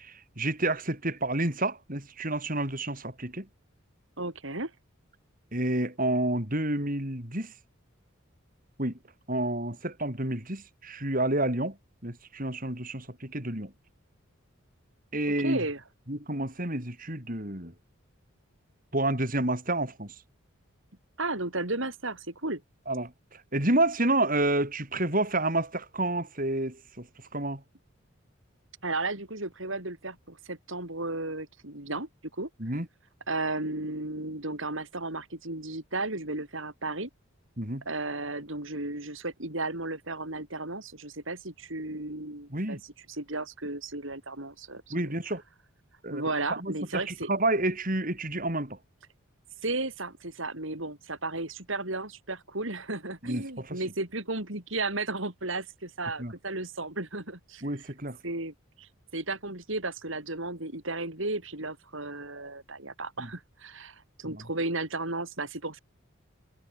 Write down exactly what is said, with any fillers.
J'ai été accepté par l'INSA, l'Institut national de sciences appliquées. Ok. Et en deux mille dix, oui, en septembre deux mille dix, je suis allé à Lyon, l'Institut national de sciences appliquées de Lyon. Ok. Et j'ai commencé mes études euh, pour un deuxième master en France. Ah, donc tu as deux masters, c'est cool. Voilà. Et dis-moi, sinon, euh, tu prévois faire un master quand? C'est, ça se passe comment? Alors là, du coup, je prévois de le faire pour septembre euh, qui vient, du coup. Mhm, Euh, donc un master en marketing digital, je vais le faire à Paris. mhm. Euh, donc je, je souhaite idéalement le faire en alternance. Je sais pas si tu, bah, Oui, si tu sais bien ce que c'est l'alternance, euh, parce oui, que bien sûr. Euh, Ça voilà. Mais ça veut c'est dire vrai que que tu c'est travailles et tu étudies en même temps. c'est ça, c'est ça. Mais bon, ça paraît super bien, super cool, Mais c'est pas mais facile. c'est plus compliqué à mettre en place que C'est ça clair. que ça le semble. Oui, c'est clair. C'est c'est hyper compliqué parce que la demande est hyper élevée et puis l'offre, euh, bah, il y a pas. Mm. Donc Voilà. trouver une alternance, bah, c'est pour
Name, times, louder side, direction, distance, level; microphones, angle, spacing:
voice 1, 0.0-3.5 5.5-7.5 8.8-8.9 9.3-11.8 12.0-13.7 15.1-15.6 16.1-17.7 18.9-20.2 22.9-27.1 27.3-27.6 32.6-32.9 37.6-37.8 42.5-42.8 44.9-45.4 46.0-46.2 46.5-48.8 53.2-53.8 56.2-56.3 57.6-58.2 63.2-63.3 64.2-64.4, right 2 dB, 40° right, 5.3 m, -29 dB
voice 2, 4.2-4.7 15.4-15.8 21.2-22.6 28.8-32.1 32.4-32.5 33.3-37.1 37.8-45.1 46.1-47.3 49.6-57.6 58.2-65.8, right 2 dB, 65° right, 5.1 m, -34 dB
head